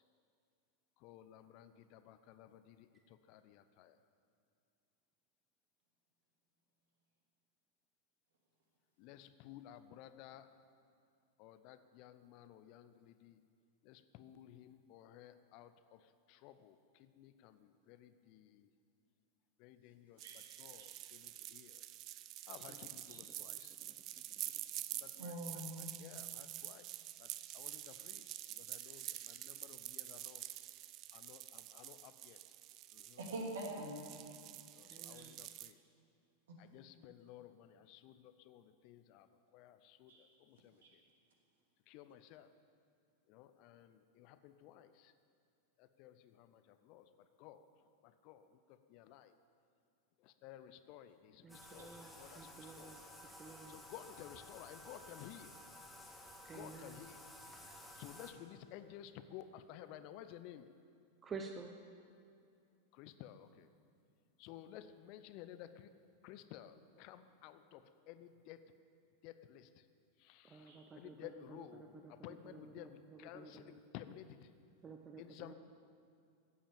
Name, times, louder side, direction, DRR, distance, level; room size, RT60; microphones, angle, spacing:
voice 1, 1.0-2.9 3.3-3.9 9.0-10.4 11.4-13.4 13.9-15.7 16.3-16.7 17.2-17.6 17.9-18.7 19.6-20.2 20.6-21.8 22.5-23.7 25.0-25.4 25.8-26.8 27.2-27.3 27.5-28.2 28.6-30.4 31.1-32.4 32.9-33.4 34.8-35.8 36.6-39.3 39.5-40.1 41.9-42.5 43.3-44.9 46.0-47.0 47.4-47.7 48.2-48.5 48.9-49.3 50.2-51.9 52.2-53.0 53.7-55.6 56.5-57.2 58.0-60.7 63.0-63.7 64.4-65.9 66.2-67.8 68.1-68.6 69.2-69.7 70.2-70.6 71.0-71.8 72.1-74.5 75.2-75.5, left 11 dB, 45° left, 11 dB, 0.6 m, -55 dB
sound 1, 20.2-35.7, right 14 dB, 40° right, 0.5 m, -48 dB
voice 2, 22.5-23.0 23.5-23.6 34.8-35.4 51.4-53.0 53.4-53.8 56.5-57.0 61.2-61.7 70.4-73.8 74.8-75.5, right 4 dB, 20° right, 3 dB, 0.9 m, -52 dB
voice 3, 25.2-25.7 33.2-34.2 40.1-40.2 40.8-40.9 70.7-70.8, right 1 dB, 60° right, -1 dB, 2.9 m, -44 dB
Bathtub (filling or washing), 51.5-58.3, left 1 dB, ahead, 1.8 m, -55 dB
15.0 x 8.8 x 7.1 m, 2.5 s
figure-of-eight pair, 90°, 0 cm